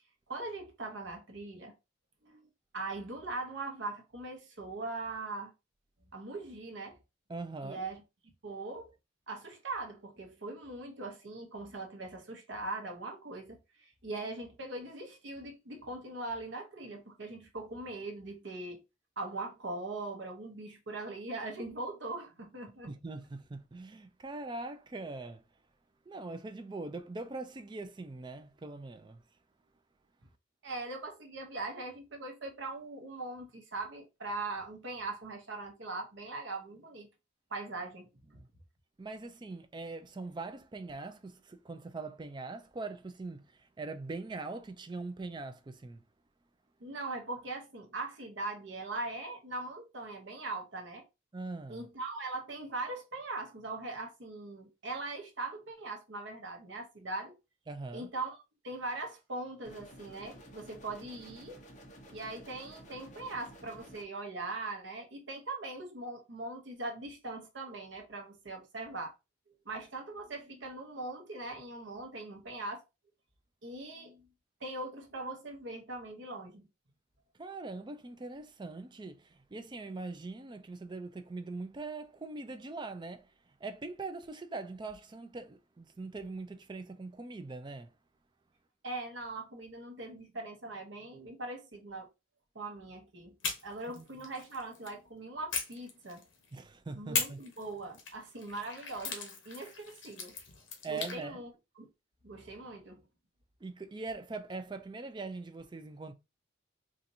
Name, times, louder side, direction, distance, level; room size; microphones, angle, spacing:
voice 1, 0.3-1.7 2.2-2.5 2.7-5.5 6.1-7.0 7.6-8.0 8.4-8.9 9.3-18.8 19.2-22.9 30.6-37.1 37.5-38.1 46.8-51.0 51.7-57.4 57.9-61.6 62.1-69.1 69.6-72.8 73.6-74.3 74.6-76.6 88.8-92.1 92.5-93.4 93.6-96.3 96.9-100.4 100.9-101.5 101.8-101.9 102.2-103.0, right 2 dB, 60° right, 0.9 m, -41 dB
voice 2, 7.3-7.8 22.9-25.4 26.1-29.2 38.3-38.5 39.0-46.0 51.3-51.9 57.7-58.1 77.4-87.9 93.9-94.1 96.5-97.4 100.8-101.4 103.6-106.1, right 3 dB, 20° right, 0.3 m, -42 dB
sound 1, 59.6-64.0, equal, 35° left, 0.7 m, -52 dB
sound 2, 93.4-95.0 95.5-96.5 97.1-101.2, left 5 dB, 65° left, 1.0 m, -39 dB
4.1 x 2.5 x 2.6 m
head